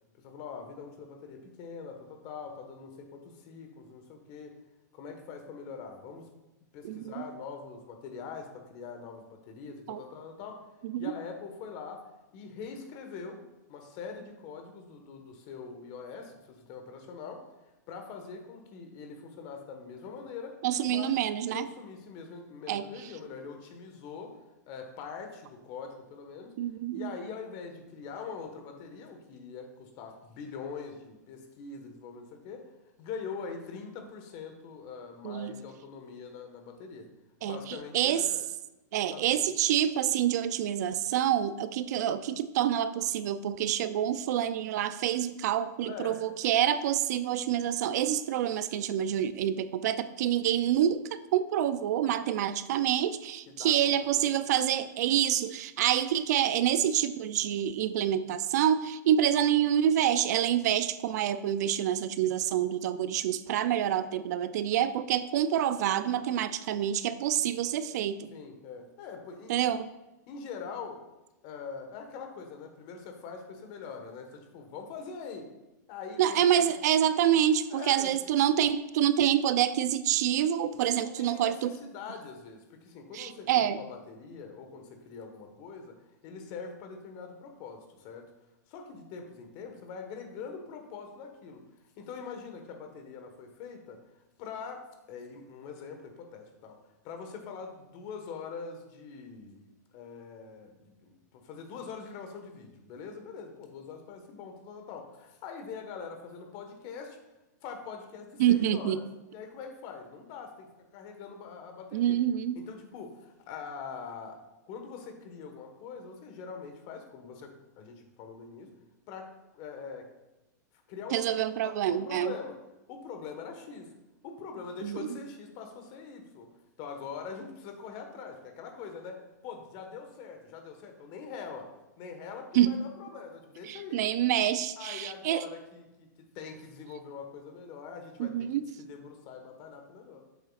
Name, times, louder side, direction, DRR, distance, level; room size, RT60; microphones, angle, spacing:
voice 1, 0.2-4.6 4.9-6.3 6.7-10.6 11.0-13.4 13.7-17.4 17.9-20.6 20.9-21.2 21.5-24.4 24.7-26.6 26.9-32.7 33.0-37.1 37.4-38.5 39.1-39.5 45.8-46.2 53.5-54.2 68.3-69.7 70.3-71.0 71.4-75.5 75.9-76.7 77.7-78.1 80.8-85.9 86.2-88.3 88.7-91.6 92.0-94.0 94.4-96.8 97.0-99.6 99.9-107.2 107.6-112.2 112.5-114.4 114.7-118.7 119.1-120.1 120.9-122.5 122.9-123.9 124.2-126.5 126.8-131.7 132.0-134.0 134.8-138.5 138.8-140.2, left 5 dB, 45° left, 4 dB, 1.5 m, -43 dB
voice 2, 6.8-7.3 9.9-10.0 10.8-11.1 20.6-21.7 22.7-22.8 26.6-27.1 35.2-35.5 37.4-38.2 38.9-68.3 69.5-69.9 76.2-81.7 83.1-83.8 108.4-109.0 111.9-112.6 121.1-122.3 124.8-125.1 132.5-132.7 133.7-135.4 138.2-138.7, right 10 dB, 65° right, 13 dB, 0.4 m, -27 dB
8.0 x 7.3 x 2.5 m, 1.0 s
hypercardioid pair, 120°, 10 cm